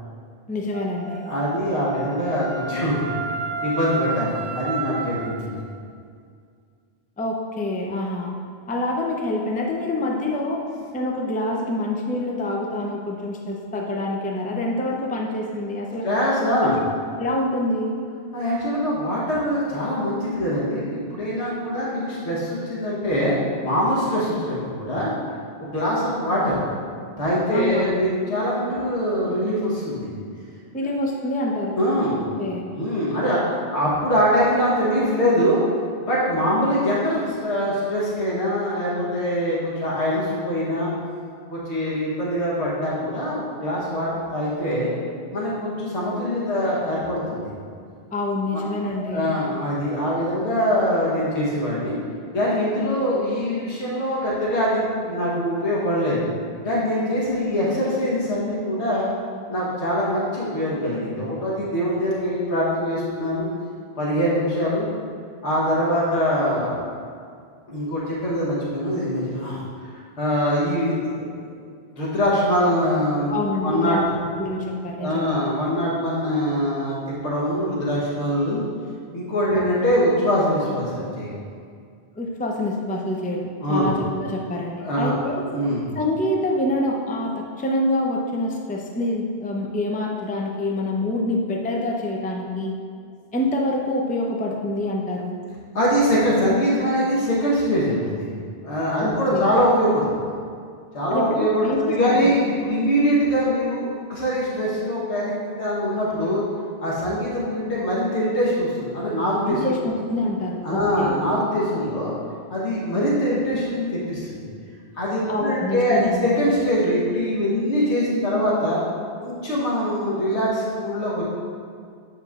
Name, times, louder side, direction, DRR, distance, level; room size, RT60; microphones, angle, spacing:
voice 1, 0.5-1.3 7.2-8.3 8.7-10.6 10.9-16.1 16.6-16.7 17.2-18.0 27.5-27.9 30.7-31.8 32.4-32.6 48.1-49.3 53.0-53.1 73.3-74.0 74.3-75.3 79.5-79.7 82.2-85.4 85.9-92.7 93.3-95.3 99.0-99.5 101.1-102.3 109.5-111.2 115.3-116.3, left 1 dB, 15° left, 0 dB, 0.3 m, -26 dB
Wind instrument woodwind instrument, 0.7-5.4, right 4 dB, 55° right, 0.5 m, -32 dB
voice 2, 1.0-3.1 3.6-5.6 16.0-16.7 18.3-23.4 23.6-25.1 25.6-26.6 27.2-30.1 31.7-32.2 32.8-35.6 36.0-40.9 41.5-44.9 45.3-47.5 48.5-51.9 52.3-56.2 56.6-59.1 59.5-63.4 64.0-64.9 65.4-66.8 67.7-69.6 70.2-71.6 71.9-73.4 73.6-74.0 75.0-77.0 77.2-78.6 79.1-81.3 83.6-83.9 84.8-85.2 85.5-85.8 95.7-98.3 98.6-100.0 100.9-106.4 106.8-109.6 110.6-112.1 112.5-114.4 115.0-118.8 119.2-121.2, equal, 90° left, -7 dB, 1.4 m, -23 dB
8.7 x 5.3 x 2.4 m, 2.2 s
omnidirectional pair, 1.1 m